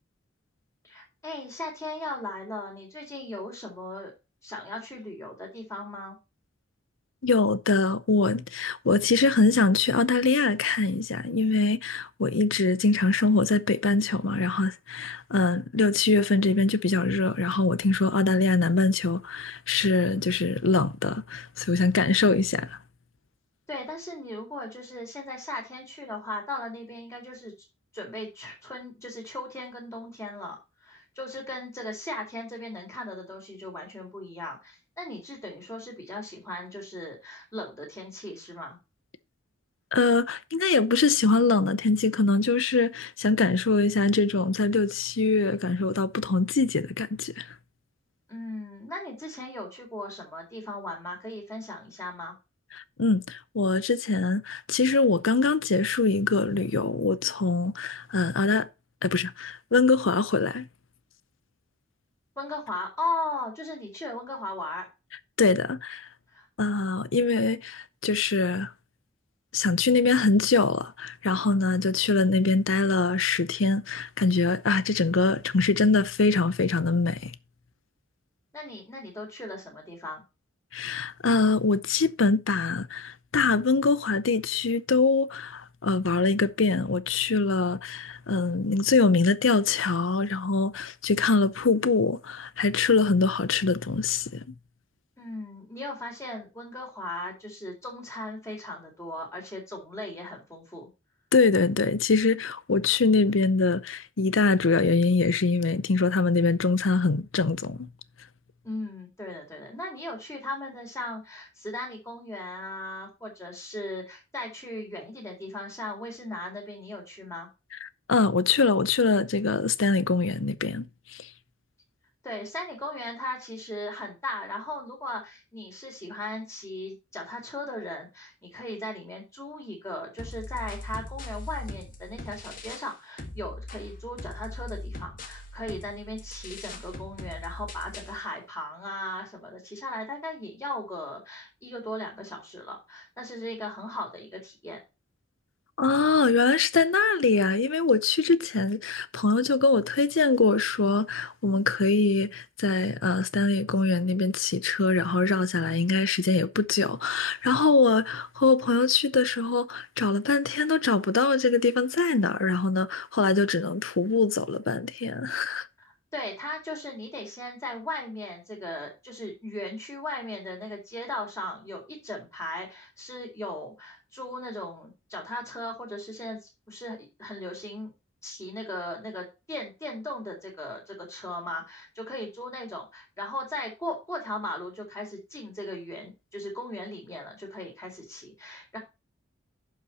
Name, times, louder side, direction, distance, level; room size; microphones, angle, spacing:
voice 1, 0.8-4.1 4.4-6.2 23.7-27.5 27.9-30.6 30.8-38.8 48.3-52.3 62.4-64.9 66.3-66.5 78.5-80.2 95.2-100.9 108.6-117.5 122.2-144.8 166.1-177.9 178.2-188.8, left 1 dB, 15° left, 4.0 m, -37 dB
voice 2, 7.2-22.8 39.9-47.5 52.7-58.7 59.0-60.6 65.4-66.1 66.6-68.7 69.5-77.3 80.7-94.4 101.3-107.9 117.8-120.9 121.1-121.2 145.8-165.7, left 4 dB, 80° left, 0.7 m, -23 dB
sound 1, 130.2-132.9 133.2-138.2, left 2 dB, 45° left, 1.7 m, -40 dB
11.0 x 5.7 x 4.2 m
head